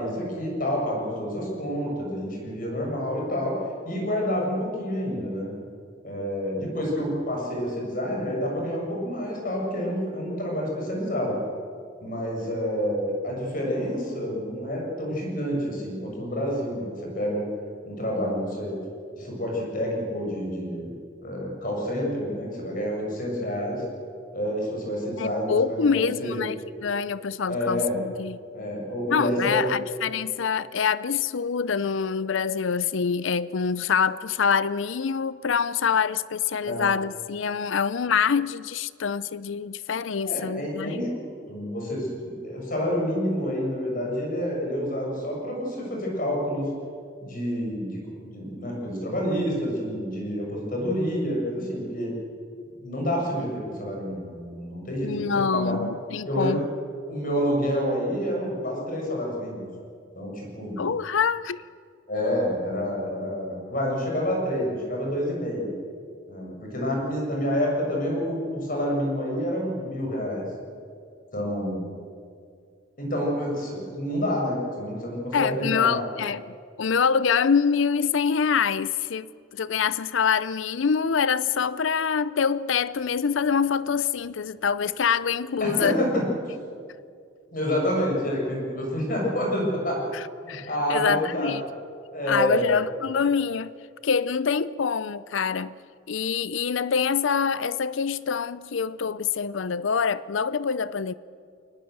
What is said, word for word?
Isso aqui e tal, pagava todas as contas, a gente vivia normal e tal, e guardava um pouquinho ainda, né? É, depois que eu passei a ser designer, aí dá para ganhar um pouco mais, tal, porque é um, é um trabalho especializado. Mas é, a diferença não é tão gigante assim quanto no Brasil, né? Que você pega um trabalho, não sei, de suporte técnico ou de, de é, call center, né? Que você vai ganhar oitocentos reais. É, e se você vai ser É designer, você vai pouco ganhar mesmo, né, trezentos. que ganha o pessoal do call É, center. é, ou- e Não, aí você é, vai. a diferença é absurda no, no Brasil, assim, é com sal, pro salário mínimo para um salário especializado, É, assim, é um, é um mar de distância, de diferença, é, é, é né? injusto. Você, o salário mínimo aí, na verdade, ele é, ele é usado só para você fazer cálculos de, de, de, né, coisas trabalhistas, de, de aposentadoria, coisa assim, porque não dá para você viver com salário mínimo. Não, não tem jeito, você não consegue Não, pagar. tem Eu como. lembro, o meu aluguel aí eram quase três salários mínimos. Então, tipo, Porra! é, era, era, vai, não chegava a três, não chegava a dois e meio, né? Porque na, mi- na minha época também o, o salário mínimo aí era mil reais. Então, então eu- não dá, né? Você não, você não É, o consegue meu, al- pagar. é, o meu aluguel é mil e cem reais. Se, se eu ganhasse um salário mínimo, era só para ter o teto mesmo e fazer uma fotossíntese, talvez que a água é inclusa. Exatamente, é que você já pode usar a água não dá. Exatamente. A água geral do É, condomínio. Porque não tem como, cara. E, e ainda tem essa, essa questão que eu tô observando agora, logo depois da pandemia.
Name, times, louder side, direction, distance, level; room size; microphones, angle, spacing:
voice 1, 0.0-3.6 3.8-5.5 6.0-11.4 12.0-17.5 17.9-18.8 19.2-20.9 21.2-23.8 24.3-26.4 27.5-28.0 28.5-29.6 36.6-36.9 40.2-46.7 47.2-52.1 52.8-55.8 56.2-56.6 57.1-59.7 60.1-60.8 62.1-65.7 66.3-70.4 71.3-71.8 73.0-76.0 85.6-86.2 87.5-90.0 90.4-91.6 92.1-92.8, equal, 40° left, 6.6 m, -28 dB
voice 2, 25.2-28.4 29.1-41.0 55.0-56.7 60.8-61.6 75.3-86.0 90.1-91.6 92.3-93.7 94.0-95.7 96.1-101.1, left 6 dB, 70° left, 0.5 m, -25 dB
23.0 x 19.0 x 7.9 m
head